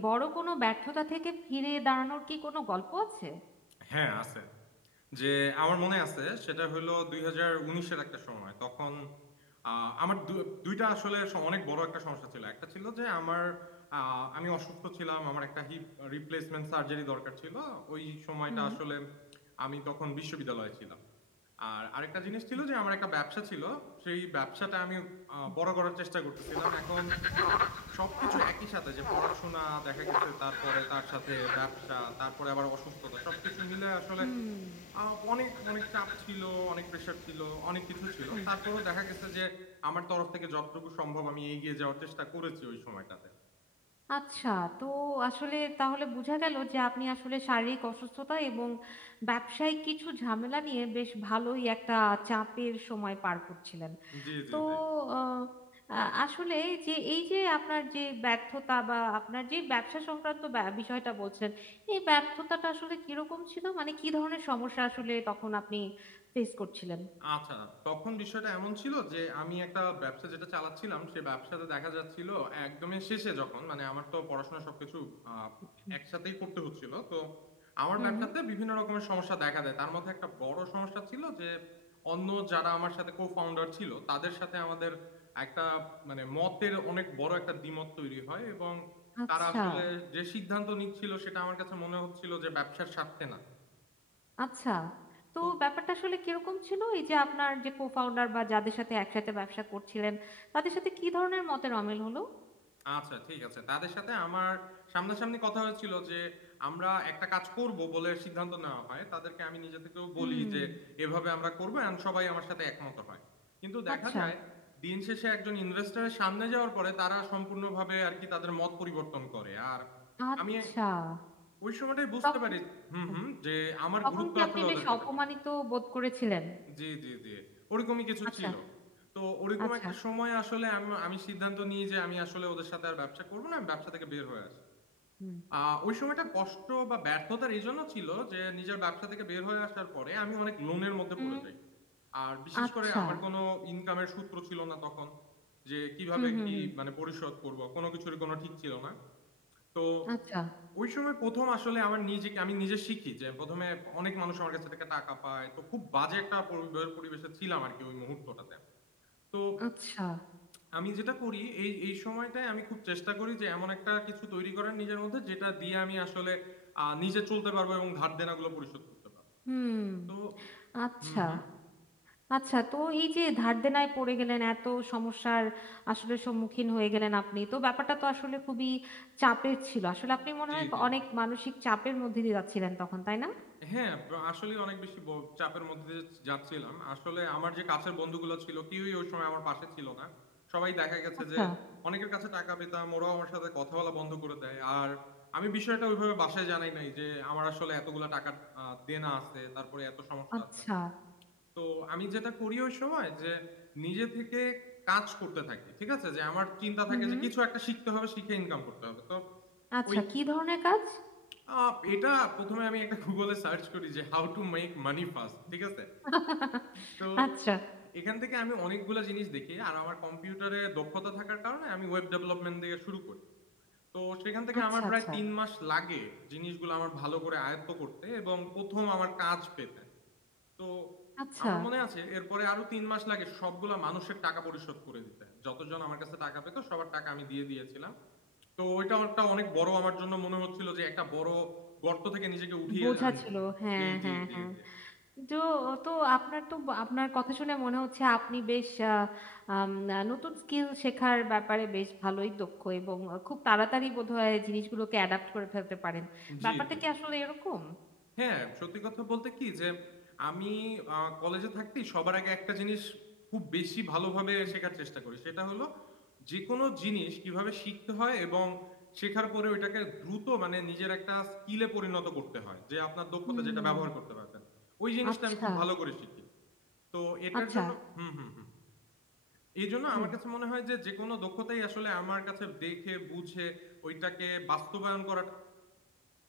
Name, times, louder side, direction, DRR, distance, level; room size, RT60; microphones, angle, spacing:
voice 1, 0.0-3.4 18.5-18.8 25.5-25.6 34.2-34.8 38.3-38.5 44.1-55.5 55.9-67.1 75.9-76.0 78.0-78.3 89.2-89.3 89.5-89.9 94.4-94.9 95.3-102.3 110.2-110.8 113.9-114.3 120.2-121.2 122.2-122.3 123.1-123.2 124.2-126.6 128.4-128.5 129.6-129.9 135.2-135.4 141.2-141.5 142.5-143.2 146.2-146.7 150.1-150.5 159.6-160.2 169.5-170.1 170.4-171.4 172.3-183.3 191.4-191.6 200.3-200.9 206.9-207.3 209.7-209.8 210.1-211.0 216.0-216.5 216.7-217.6 224.5-225.2 231.2-231.7 242.7-256.5 256.8-257.8 273.3-273.9 275.0-275.1 275.4-275.7 277.3-277.7 279.9-280.1, left 1 dB, 10° left, 9 dB, 0.9 m, -33 dB
voice 2, 3.8-4.5 5.1-9.1 9.6-13.5 13.9-19.1 19.6-21.0 21.6-27.1 27.9-34.3 34.9-39.5 39.8-43.0 54.1-54.8 67.2-75.5 75.9-77.3 77.8-81.6 82.0-85.0 85.3-88.8 89.3-93.4 95.4-95.5 102.8-104.6 104.9-106.3 106.6-110.7 111.0-113.2 113.6-114.4 114.8-119.9 120.4-120.7 121.6-122.6 122.9-124.8 126.8-127.4 127.7-128.6 129.1-134.5 135.5-141.5 142.1-145.1 145.6-148.9 149.7-150.1 150.7-154.6 154.9-158.2 158.5-158.6 159.3-159.6 160.7-166.4 166.7-168.7 170.1-170.3 171.0-171.4 180.5-180.8 183.6-190.1 190.5-191.5 191.8-195.0 195.3-200.5 201.6-203.4 203.7-204.6 204.9-209.2 209.9-210.0 211.5-215.9 217.0-217.2 217.9-223.1 223.9-229.8 230.6-230.9 231.4-237.9 238.6-241.5 241.8-243.2 243.8-244.6 256.3-256.6 258.2-259.8 260.2-262.9 263.3-265.7 266.3-268.6 268.9-274.3 274.8-275.9 276.9-278.4 279.5-283.5 283.8-285.3, left 3 dB, 90° left, 8 dB, 1.7 m, -35 dB
sound 1, 26.4-39.4, left 7 dB, 40° left, 0.6 m, -37 dB
28.0 x 24.0 x 4.4 m, 1.1 s
head